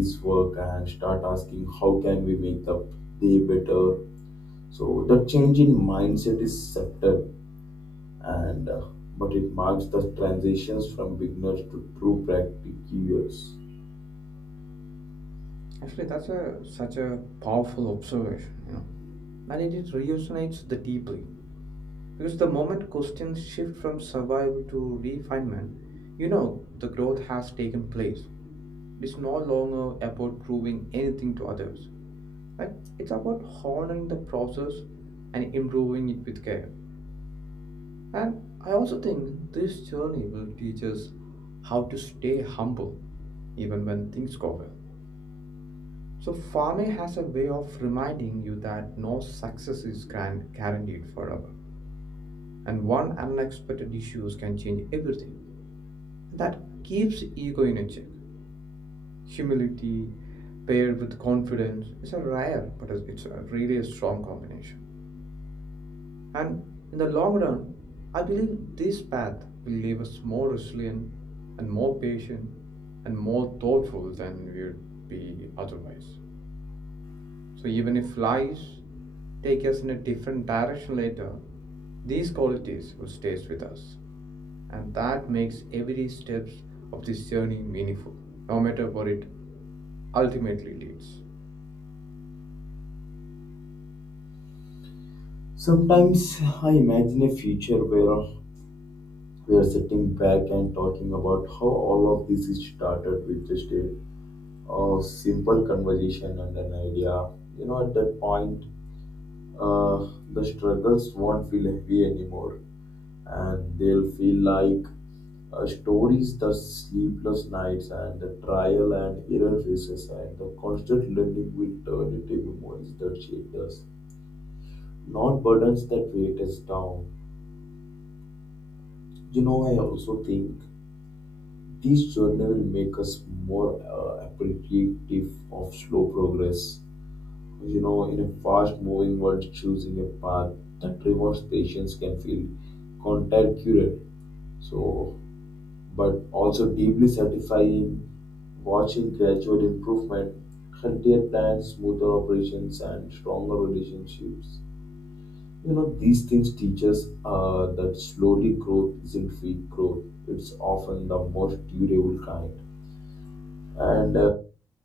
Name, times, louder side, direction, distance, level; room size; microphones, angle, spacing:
voice 1, 0.0-2.8 3.2-3.9 4.8-6.7 7.0-7.2 8.2-8.8 9.2-11.5 12.0-12.4 12.9-13.2 95.7-98.2 99.5-99.6 99.9-103.4 103.7-103.8 104.7-107.2 107.6-108.5 109.6-110.0 110.3-112.5 113.3-114.7 115.5-118.1 118.5-119.8 120.1-120.3 120.6-122.7 123.0-123.1 123.5-123.7 125.1-126.9 129.3-130.5 131.8-134.1 134.4-135.2 135.5-135.6 135.9-136.7 137.6-140.4 141.0-142.4 143.0-143.9 144.7-145.0 146.0-148.0 148.6-150.3 150.8-153.0 153.3-154.3 155.6-158.9 159.1-159.9 160.3-162.5 163.8-164.3, left 2 dB, 55° left, 1.2 m, -24 dB
voice 2, 15.8-18.8 19.5-21.3 22.2-25.7 26.2-28.2 29.0-31.7 32.6-34.9 35.3-36.7 38.1-41.1 41.6-43.0 43.6-44.8 46.2-51.4 52.7-55.3 56.3-58.1 59.3-60.1 60.7-64.7 66.3-67.8 68.1-71.1 71.6-72.5 73.0-74.7 75.1-76.0 77.6-78.8 79.4-81.4 82.0-83.9 84.7-86.6 86.9-88.1 88.5-89.3 90.1-91.2, right 3 dB, 90° right, 0.6 m, -29 dB
2.6 x 2.2 x 2.2 m
wide cardioid pair, 140°, 7 cm